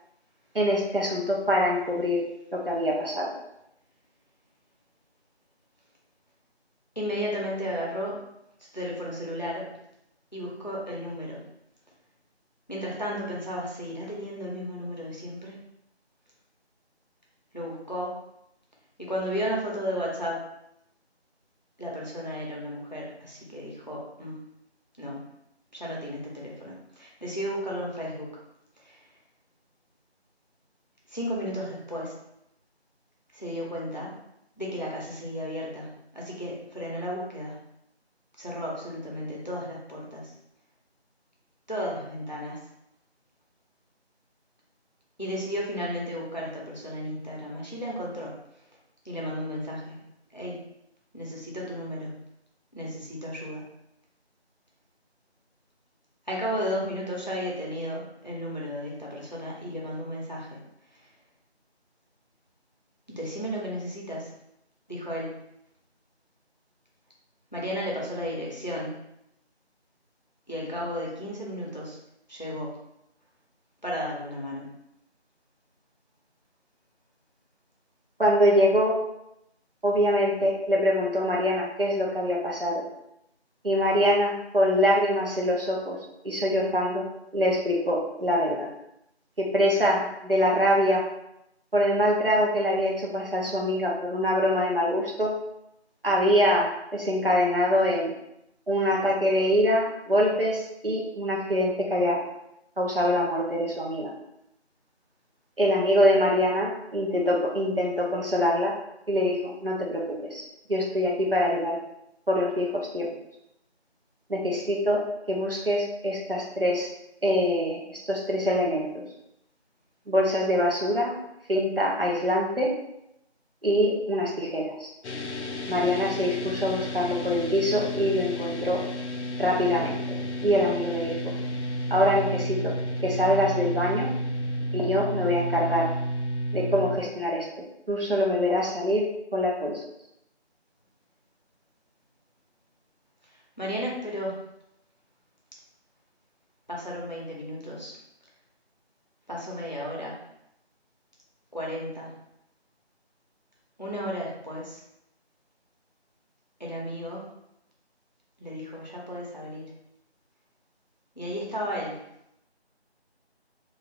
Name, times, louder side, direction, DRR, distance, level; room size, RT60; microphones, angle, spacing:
voice 1, 0.5-2.2 2.5-3.3 78.2-79.0 79.8-82.8 83.6-86.0 86.2-87.1 87.3-88.7 89.4-91.0 91.7-95.4 96.0-98.1 98.7-102.2 102.8-104.1 105.6-108.7 109.1-111.8 112.3-113.1 114.3-116.9 117.2-119.0 120.1-121.2 121.5-122.7 123.6-124.9 125.7-128.8 129.4-130.0 130.4-131.3 131.9-132.8 133.0-134.1 134.7-135.9 136.5-139.8, equal, 55° right, -2 dB, 0.7 m, -24 dB
voice 2, 7.0-8.2 8.7-9.7 10.3-11.5 12.7-15.6 17.5-18.1 19.0-20.4 21.8-24.4 25.0-25.2 25.7-28.4 28.8-29.0 31.1-32.2 33.3-34.1 34.6-37.6 38.4-40.3 41.7-42.7 45.2-48.4 49.0-50.1 50.3-50.6 51.1-52.3 52.7-53.7 56.3-60.6 63.1-64.3 64.9-65.4 67.5-69.0 70.5-72.0 72.3-72.8 73.8-74.7 143.6-144.3 146.7-148.0 149.3-150.2 151.5-152.2 153.8-154.8 156.6-157.3 158.4-159.7 161.2-162.0, equal, 40° left, -3 dB, 0.7 m, -34 dB
sound 1, 125.0-137.0, equal, 90° left, 0.5 m, -31 dB
2.6 x 2.4 x 3.2 m, 0.82 s
figure-of-eight pair, 180°, 33 cm